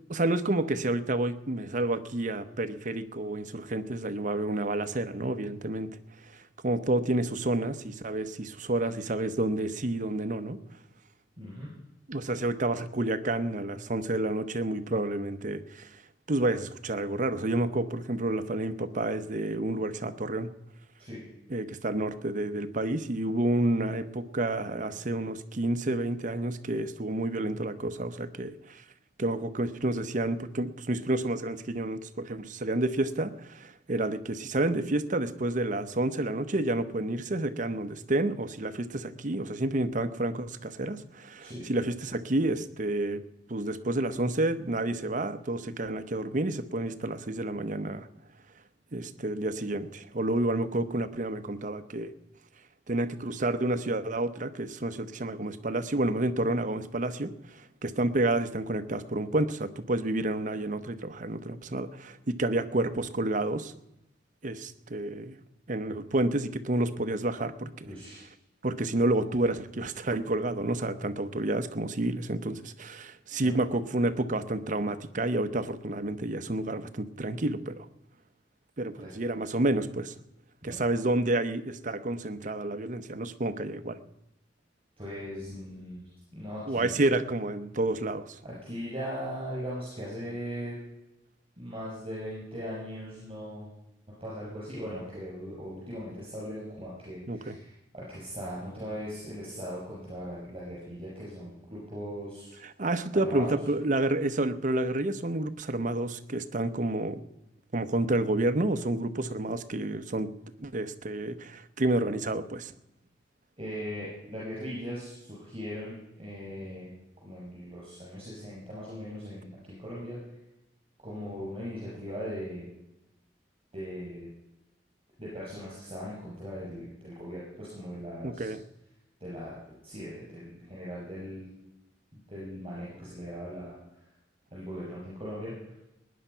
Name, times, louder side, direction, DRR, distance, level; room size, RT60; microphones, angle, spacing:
voice 1, 0.1-5.9 6.6-10.6 12.1-15.9 16.3-20.5 21.5-28.8 29.2-43.2 43.5-48.1 48.9-52.1 52.9-57.3 57.8-63.7 64.4-65.4 65.7-67.9 68.6-77.9 78.8-80.1 80.6-84.0 86.7-88.4 97.3-97.6 102.6-107.2 107.7-110.3 110.6-112.7 128.2-128.6, right 2 dB, 45° right, 11 dB, 0.9 m, -29 dB
voice 2, 11.4-11.7 21.0-21.2 41.4-41.6 67.8-68.2 73.4-73.5 79.0-79.1 80.6-80.8 85.0-86.0 86.3-87.0 88.4-90.8 91.6-93.7 94.2-102.5 103.1-103.5 113.6-116.9 117.2-120.2 121.0-122.7 123.7-124.3 125.2-128.5 129.2-131.4 132.1-133.8 134.5-135.5, equal, 30° right, -6 dB, 6.7 m, -39 dB
19.5 x 10.0 x 5.7 m, 0.89 s
head